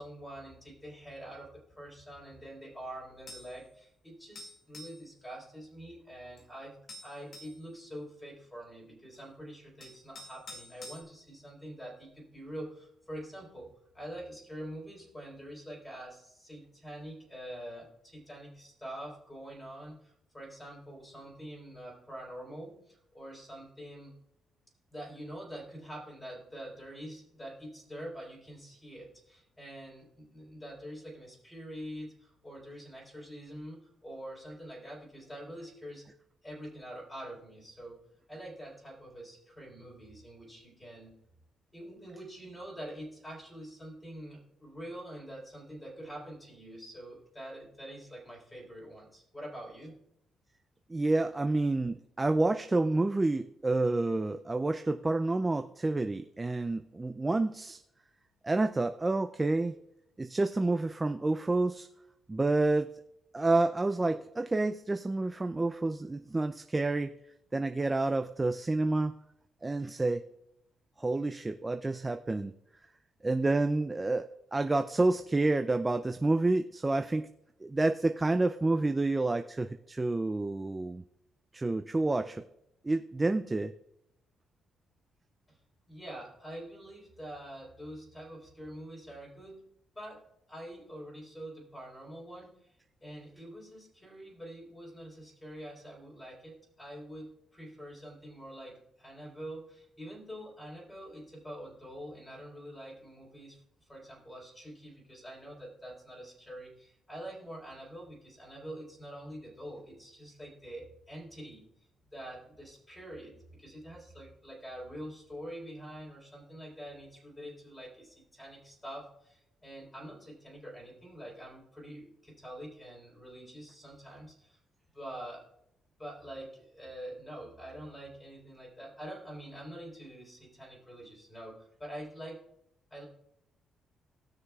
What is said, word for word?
someone and take the head out of the person and then the arm and then the leg. It just really disgusts me, and I, I, it looks so fake for me because I'm pretty sure that it's not happening. I want to see something that it could be real. For example, I like scary movies when there is like a satanic, uh, satanic stuff going on. For example, something uh, paranormal or something that you know that could happen, that, that there is, that it's there but you can see it, and that there is like a spirit or there is an exorcism or something like that, because that really scares everything out of, out of me. So I like that type of a scary movies in which you can, in, in which you know that it's actually something real and that's something that could happen to you. So that that is like my favorite ones. What about you? Yeah, I mean, I watched a movie. Uh, I watched a Paranormal Activity, and w- once, and I thought, oh, okay, it's just a movie from U F Os. But uh, I was like, okay, it's just a movie from U F Os. It's not scary. Then I get out of the cinema and say, holy shit, what just happened? And then uh, I got so scared about this movie. So I think that's the kind of movie do you like to to to to watch? It didn't it? Yeah, I believe that those type of scary movies are good, but I already saw the paranormal one, and it was as scary, but it was not as scary as I would like it. I would prefer something more like Annabelle, even though Annabelle it's about a doll, and I don't really like movies, for example, as Chucky, because I know that that's not as scary. I like more Annabelle because Annabelle it's not only the doll, it's just like the entity, that the spirit, because it has like like a real story behind or something like that, and it's related to like a satanic stuff. And I'm not satanic or anything, like I'm pretty Catholic and religious sometimes, but but like uh, no, I don't like anything like that. I don't, I mean, I'm not into satanic religious, no, but I like, I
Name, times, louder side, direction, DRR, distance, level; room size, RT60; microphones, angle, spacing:
voice 1, 0.0-6.8 7.0-24.1 24.9-36.1 36.4-38.0 38.3-41.2 41.7-50.0 85.5-85.6 85.9-89.6 89.9-90.2 90.5-92.7 93.0-103.6 103.9-111.7 112.1-124.6 124.9-125.4 126.0-132.4 132.9-133.0, right 1 dB, 15° left, -3 dB, 4.2 m, -45 dB
Anvil & Steel Hammer, 3.3-3.6 4.4-5.0 6.4-6.5 6.9-7.6 9.1-9.2 9.8-11.0, left 1 dB, 45° left, 2.2 m, -48 dB
voice 2, 50.9-57.8 58.4-59.8 60.2-61.9 62.3-62.9 63.3-67.1 67.5-69.1 69.6-70.2 71.0-72.5 73.2-74.3 74.5-77.3 77.6-81.0 81.5-82.4 82.8-83.7, right 2 dB, 20° right, 7 dB, 0.4 m, -29 dB
19.0 x 6.4 x 2.4 m, 0.78 s
cardioid pair, 105°, 0 cm